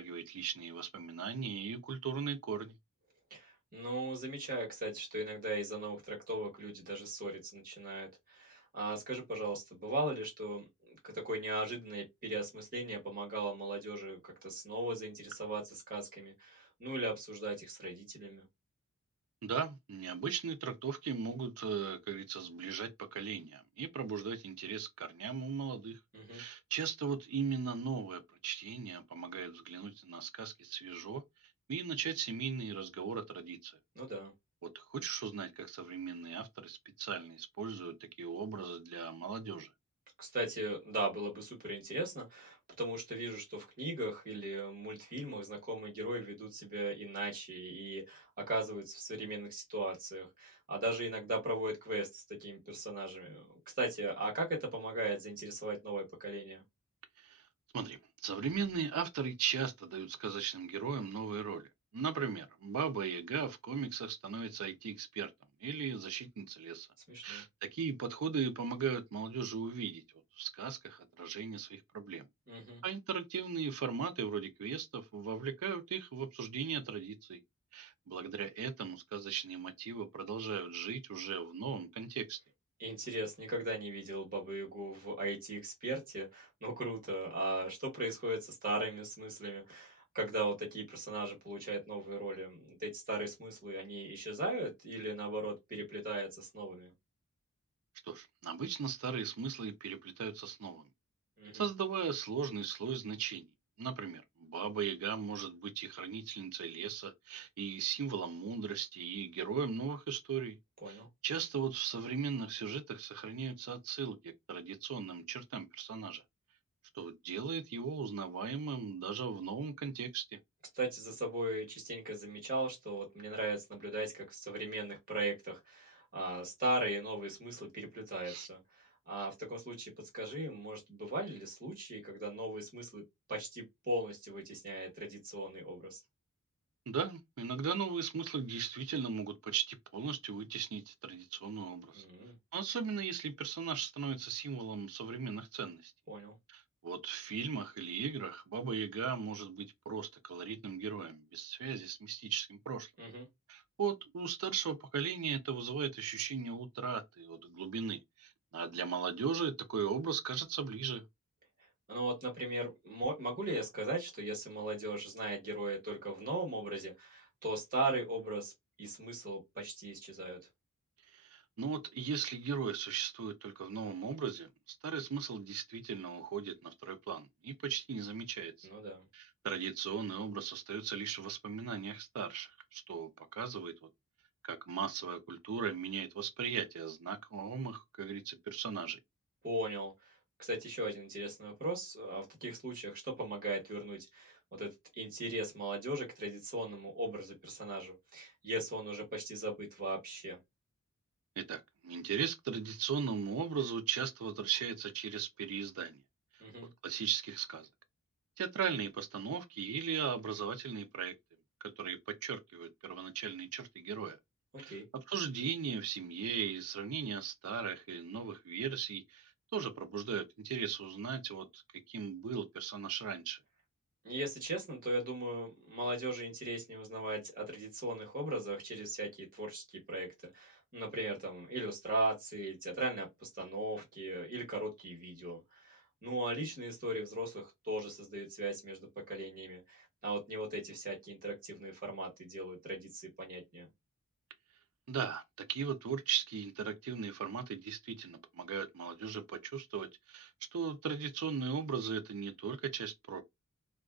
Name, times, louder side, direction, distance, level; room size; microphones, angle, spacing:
voice 1, 0.0-2.7 19.4-26.0 26.3-31.2 31.7-33.7 34.6-39.7 57.2-57.4 57.7-65.3 65.6-66.9 67.2-70.0 70.4-72.2 72.8-77.4 77.7-82.4 98.0-100.9 101.5-103.4 103.8-110.6 110.9-116.2 116.9-120.2 128.3-128.5 136.9-142.0 142.5-145.9 146.5-152.9 153.5-161.0 171.1-178.7 179.1-183.9 184.4-189.0 201.4-206.0 206.8-207.7 208.4-211.1 211.8-214.2 214.6-214.8 215.1-221.6 221.9-223.4 244.9-245.2 245.5-253.2, right 7 dB, 85° right, 0.4 m, -38 dB
voice 2, 3.3-18.4 26.1-26.4 33.9-34.3 40.2-53.4 53.8-56.6 67.1-67.4 72.5-72.8 82.8-96.9 101.4-101.6 110.8-111.1 120.7-133.0 133.3-136.0 141.9-142.4 146.1-146.3 153.0-153.2 161.9-168.5 168.8-170.4 178.6-179.0 189.4-190.1 190.4-194.7 195.0-200.4 206.4-206.7 214.5-214.8 224.0-230.1 230.3-243.7, right 1 dB, 40° right, 1.2 m, -38 dB
2.4 x 2.2 x 2.3 m
head